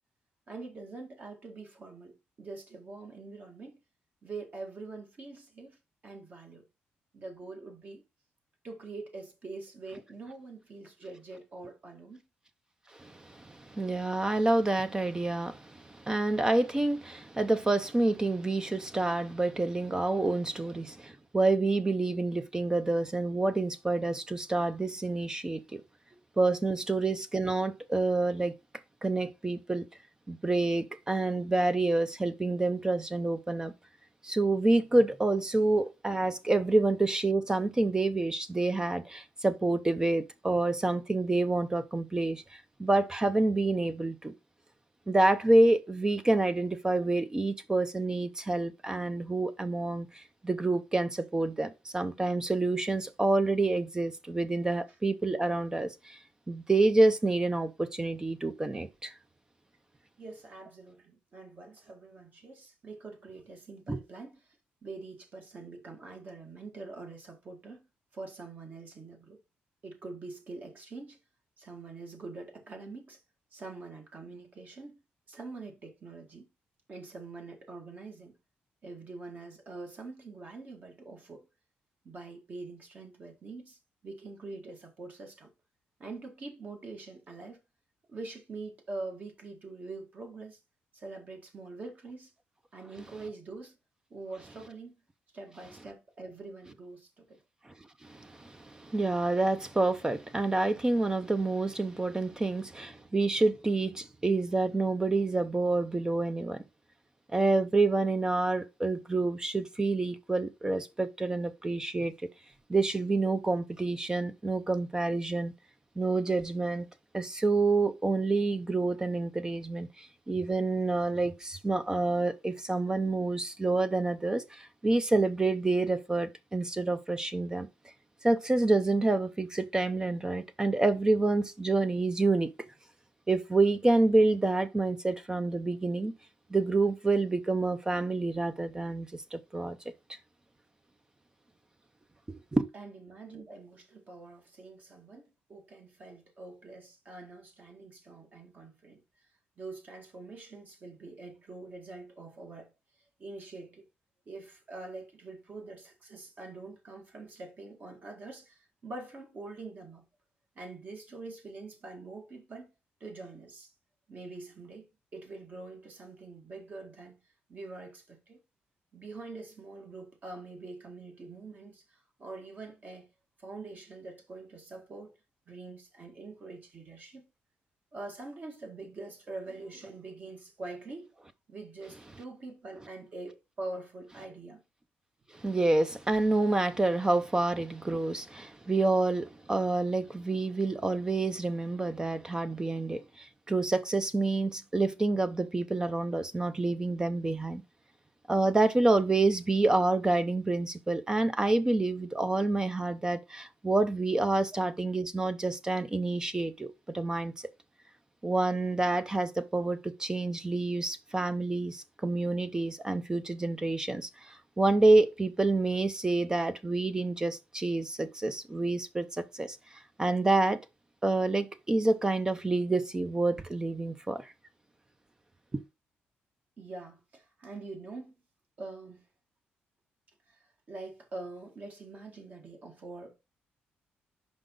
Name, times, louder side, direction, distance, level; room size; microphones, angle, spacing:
voice 1, 0.5-3.8 4.2-5.8 6.0-6.6 7.1-8.0 8.6-12.2 26.1-26.2 60.2-64.6 64.8-67.9 68.1-69.4 69.8-71.2 71.6-73.2 73.5-76.5 76.9-78.4 78.8-81.5 82.0-85.5 86.0-87.6 88.1-90.6 90.9-92.3 92.7-93.8 94.1-95.0 95.3-97.4 142.7-149.0 149.6-152.7 153.2-153.9 154.3-160.0 160.6-162.7 163.0-163.7 164.1-167.2 167.5-168.4 168.9-173.1 173.4-175.1 175.5-177.2 177.9-181.1 181.5-184.6 226.6-228.2 228.6-229.0 230.3-233.2, right 3 dB, 45° right, 1.9 m, -44 dB
voice 2, 13.0-25.8 26.4-28.5 29.0-29.8 30.3-33.7 34.2-44.3 45.1-56.2 56.5-59.1 63.9-64.0 98.0-106.6 107.3-112.1 112.7-115.5 116.0-116.9 117.1-127.7 128.2-132.5 133.3-136.1 136.5-139.8 142.3-142.7 185.3-197.6 198.3-207.3 208.2-219.6 220.0-220.6 221.0-224.3 225.5-225.6, right 2 dB, 20° right, 0.6 m, -28 dB
5.3 x 5.0 x 3.8 m
cardioid pair, 100°, 4 cm